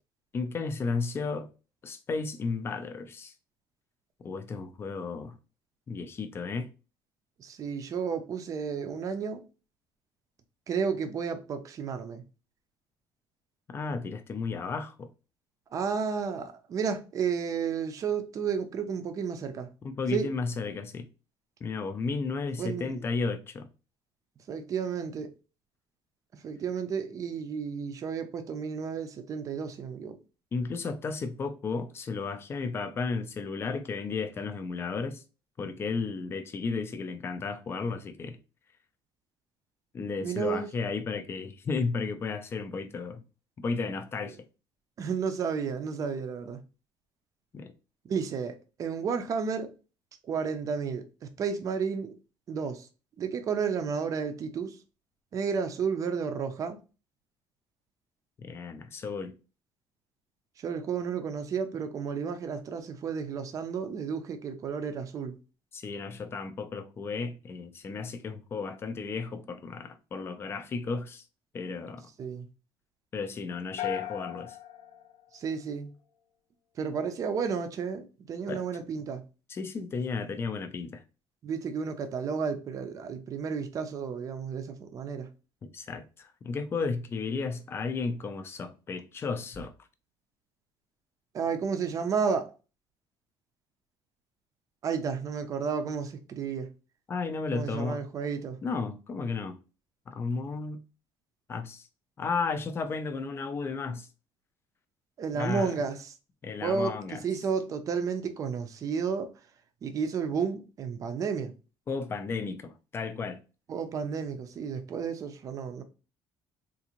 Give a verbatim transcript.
¿En qué año se lanzó Space Invaders? Uh, este es un juego viejito, ¿eh? Si yo puse un año, creo que puede aproximarme. Ah, tiraste muy abajo. Ah, mira, eh, yo tuve, creo que un poquito más cerca. Un poquitín Sí, más cerca, sí. Mira vos, mil novecientos fue setenta en- y ocho. efectivamente, efectivamente, y, y yo había puesto mil novecientos setenta y dos, si no me equivoco. Incluso hasta hace poco se lo bajé a mi papá en el celular, que hoy en día están los emuladores, porque él de chiquito dice que le encantaba jugarlo, así que le, se Mira lo vos, bajé ahí para que, para que pueda hacer un poquito, un poquito de nostalgia. no sabía, no sabía la verdad. Bien. Dice, en Warhammer cuarenta mil, Space Marine dos, ¿de qué color es la armadura del Titus? ¿Negra, azul, verde o roja? Bien, azul. Yo el juego no lo conocía, pero como la imagen astral se fue desglosando, deduje que el color era azul. Sí, no, yo tampoco lo jugué. Eh, se me hace que es un juego bastante viejo por la, por los gráficos, pero, Sí, pero sí, no, no llegué a jugarlo ese. sí, sí. Pero parecía bueno, che. Tenía una Bueno, buena pinta. sí, sí, tenía, tenía buena pinta. Viste que uno cataloga al, pr- al primer vistazo, digamos, de esa fo- manera. Exacto. ¿En qué juego describirías a alguien como sospechoso? Ay, ¿cómo se llamaba? Ahí está, no me acordaba cómo se escribía. Ay, no me lo ¿Cómo se llamaba el tomo. jueguito? No, ¿cómo que no? Among Us. Ah, yo estaba poniendo con una U de más. El Among Claro, Us. el Juego Among que se Us. hizo totalmente conocido y que hizo el boom en pandemia. Juego pandémico, tal cual. Juego pandémico, sí. Después de eso yo no, no.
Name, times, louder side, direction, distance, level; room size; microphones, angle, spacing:
voice 1, 0.3-1.5 1.8-3.3 4.2-5.4 5.9-6.7 13.7-15.1 19.8-21.1 21.6-23.7 30.5-35.2 35.6-38.4 39.9-43.2 43.6-44.4 47.5-47.7 58.4-59.3 65.7-71.2 71.5-72.1 73.1-74.6 78.5-78.6 79.5-81.0 85.6-89.7 97.1-98.0 98.6-99.6 100.1-100.8 101.5-101.9 102.2-104.1 105.3-105.8 106.4-107.2 111.9-113.4, left 4 dB, 25° left, 0.4 m, -33 dB
voice 2, 7.4-9.4 10.7-12.2 15.7-19.7 20.1-20.3 22.6-22.9 24.5-25.3 26.3-30.2 40.2-40.7 45.0-46.6 48.1-49.7 50.2-52.1 52.5-52.9 53.2-54.8 55.3-56.8 60.6-65.4 72.2-72.5 75.3-75.9 76.8-79.2 81.4-85.3 91.3-92.5 94.8-96.7 97.5-98.6 105.2-106.1 106.6-107.0 107.2-109.3 109.8-111.5 113.7-115.8, right 6 dB, 35° right, 0.5 m, -32 dB
sound 1, 73.8-76.0, left 14 dB, 80° left, 0.5 m, -38 dB
3.7 x 2.5 x 2.8 m
cardioid pair, 170°, 10 cm